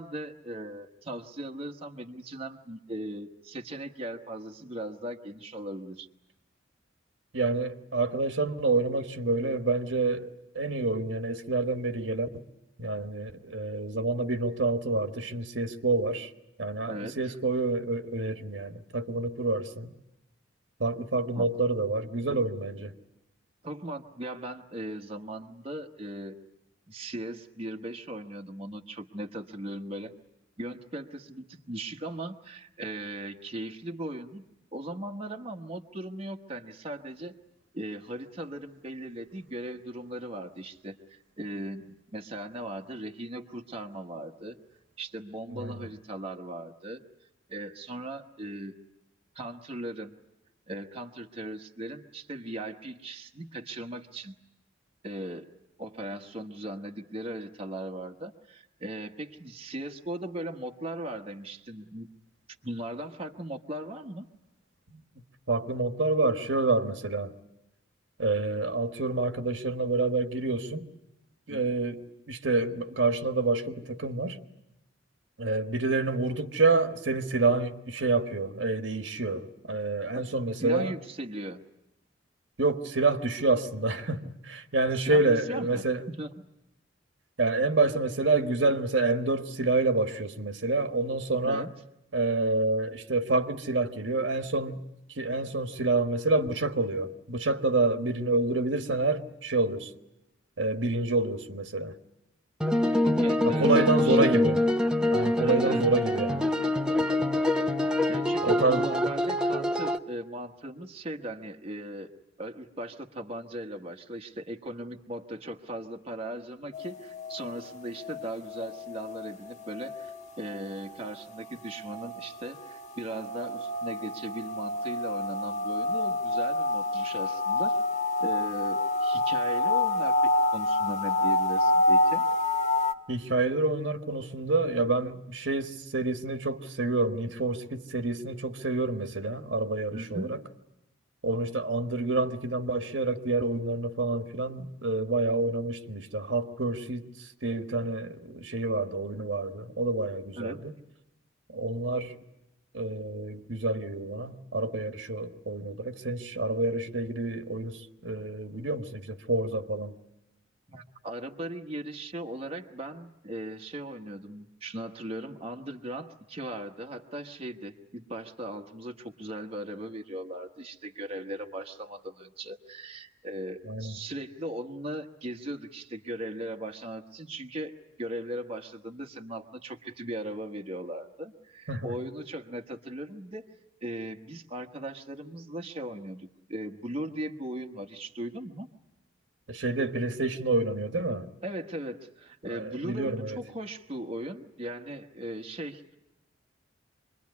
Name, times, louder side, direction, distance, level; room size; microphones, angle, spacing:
voice 1, 0.0-6.1 16.9-17.3 21.3-21.5 23.6-26.3 26.9-30.1 30.6-34.4 34.7-37.3 37.7-44.6 45.0-47.0 47.5-48.8 49.3-50.1 50.7-54.4 55.0-55.5 55.8-62.1 62.6-64.3 71.5-71.6 80.1-80.2 80.6-81.6 85.0-85.2 85.5-86.3 91.4-91.7 103.0-104.4 105.4-105.8 108.1-112.1 112.4-127.8 128.2-132.2 139.9-140.4 150.4-150.6 160.7-177.7 178.0-183.5 183.8-188.7 191.4-196.0, right 1 dB, 30° right, 1.2 m, -38 dB
voice 2, 7.3-12.4 12.8-16.3 16.6-19.9 20.8-22.9 45.6-45.9 65.5-67.3 68.2-70.9 71.5-72.0 72.3-74.4 75.4-80.9 82.6-86.0 87.4-91.7 92.1-94.8 95.1-99.9 100.6-101.9 103.4-104.6 105.1-106.5 107.0-107.1 108.4-108.9 133.1-140.4 141.2-150.7 151.5-152.1 152.7-159.9 173.7-174.0 181.7-181.9 189.5-191.3 192.5-193.4, right 3 dB, 80° right, 1.5 m, -28 dB
sound 1, 102.6-110.0, left 1 dB, 5° right, 0.9 m, -25 dB
Glass Rising Build Up With Reverb, 116.7-132.9, left 2 dB, 40° left, 1.2 m, -28 dB
26.5 x 22.0 x 9.5 m
head